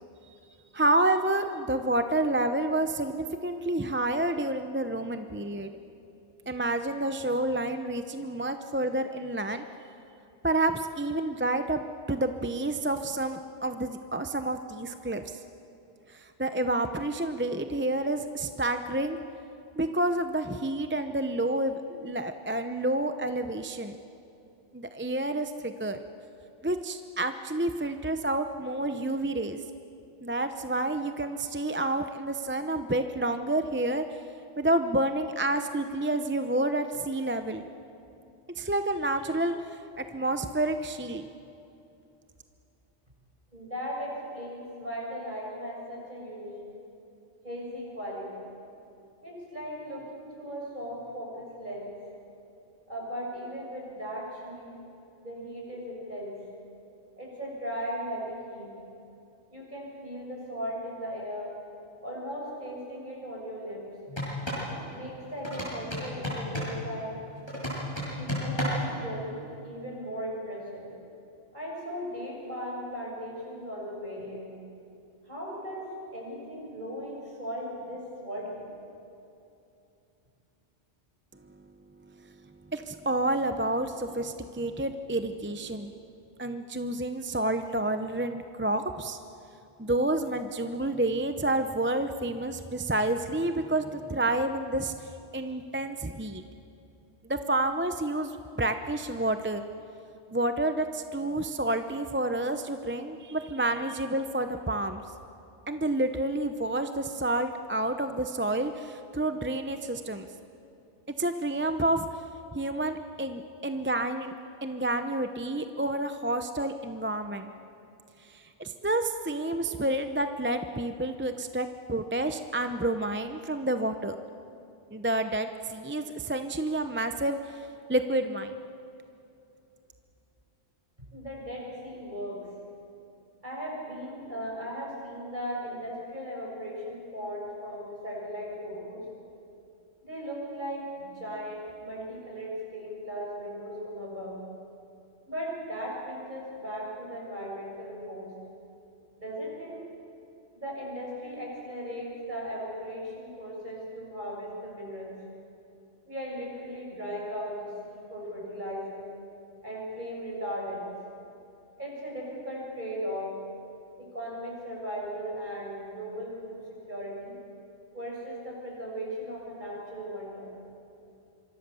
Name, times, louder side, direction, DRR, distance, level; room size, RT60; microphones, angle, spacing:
voice 1, 0.7-5.7 6.5-9.6 10.4-15.4 16.1-19.2 19.8-24.0 24.7-26.0 26.6-29.6 30.2-34.0 34.6-37.6 38.6-41.3 82.2-82.3 82.7-85.9 86.4-89.2 89.8-96.4 97.2-99.6 100.3-105.0 105.7-110.3 111.2-112.1 112.5-114.3 114.6-117.5 118.3-124.2 124.9-128.5, right 1 dB, 15° right, 8 dB, 0.6 m, -29 dB
voice 2, 43.5-46.7 47.4-48.4 49.2-52.0 52.9-54.8 55.2-56.3 57.2-58.7 59.5-61.5 62.0-63.8 64.7-67.1 68.2-70.9 71.5-74.5 75.3-78.7 131.1-132.5 133.4-139.1 140.0-144.4 145.3-148.3 149.2-149.8 150.5-155.1 156.1-159.1 159.6-160.9 161.8-163.4 164.0-167.3 167.9-170.5, equal, 45° right, -3 dB, 7.4 m, -37 dB
Darbuka Drum Percussion, 64.1-64.7 65.4-66.8 67.5-68.9, equal, 25° left, 7.0 m, -32 dB
26.0 x 24.0 x 7.0 m, 2.7 s
omnidirectional pair, 1.2 m